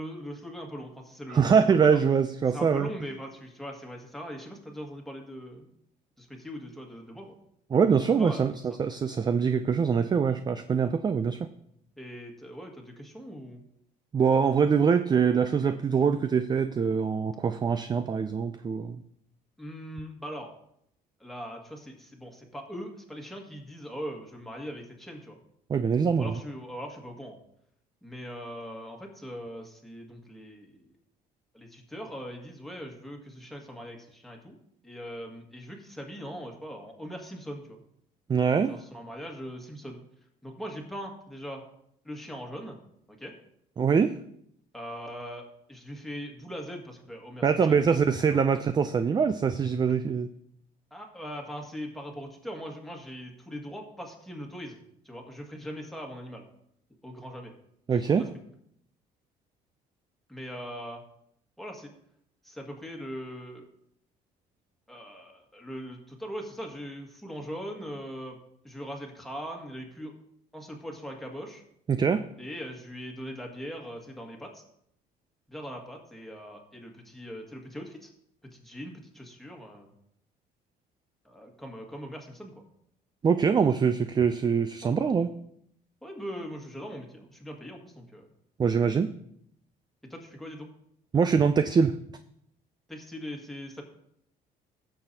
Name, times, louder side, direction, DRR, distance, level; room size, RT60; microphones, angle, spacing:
voice 1, 0.0-2.0 2.5-5.7 6.2-7.4 8.2-8.6 12.0-13.6 19.6-20.5 21.2-25.4 26.2-27.4 28.0-30.9 31.5-34.6 34.8-37.8 38.6-40.0 40.4-41.6 42.0-42.8 43.1-43.4 44.7-48.5 50.9-54.8 55.0-56.4 57.0-57.5 57.9-58.3 60.3-61.0 61.6-61.9 62.4-63.7 64.9-68.4 68.6-70.1 70.5-71.6 72.4-74.6 75.5-78.1 78.5-79.9 81.2-82.5 84.8-85.1 86.0-88.3 90.1-90.7 92.9-93.8, equal, ahead, 0 dB, 1.8 m, -40 dB
voice 2, 1.3-2.9 7.7-8.5 8.8-11.5 14.1-19.0 25.7-26.4 38.3-38.7 43.8-44.2 47.4-50.3 57.9-58.2 71.9-72.2 83.2-85.3 88.6-89.1 91.1-92.0, right 6 dB, 25° right, 10 dB, 0.4 m, -24 dB
15.5 x 6.8 x 2.8 m, 0.72 s
cardioid pair, 110°, 17 cm